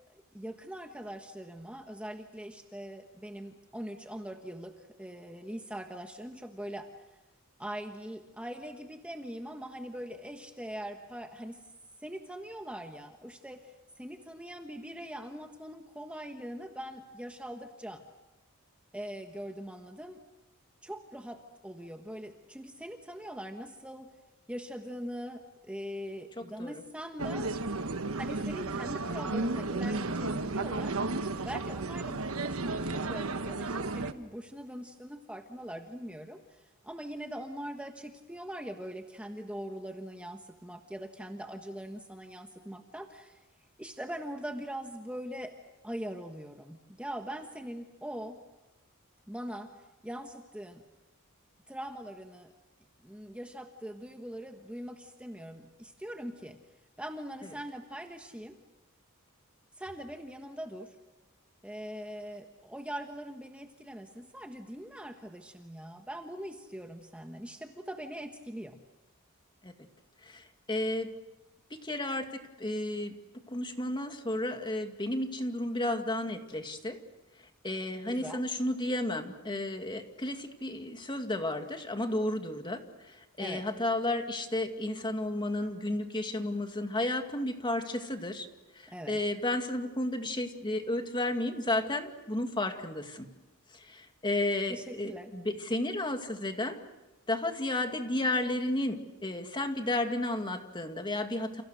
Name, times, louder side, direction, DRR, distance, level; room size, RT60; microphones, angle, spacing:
voice 1, 0.1-6.9 7.6-11.6 12.0-18.0 18.9-20.2 20.8-24.1 24.5-27.5 28.2-30.9 31.4-43.4 43.8-45.5 45.8-48.4 49.3-49.7 50.0-50.8 51.7-52.5 53.0-56.6 57.0-58.6 59.8-61.0 61.6-68.8 78.1-78.4 83.4-83.6 88.9-89.2 94.7-95.3, equal, 5° right, 4 dB, 1.4 m, -42 dB
voice 2, 26.4-26.7 69.6-69.7 70.2-71.1 71.7-77.0 77.6-88.5 88.7-93.3 93.7-96.8 97.3-101.6, left 1 dB, 20° left, 6 dB, 2.3 m, -33 dB
sound 1, 27.2-34.1, right 3 dB, 75° right, 1.3 m, -33 dB
29.5 x 29.5 x 6.5 m, 1.1 s
head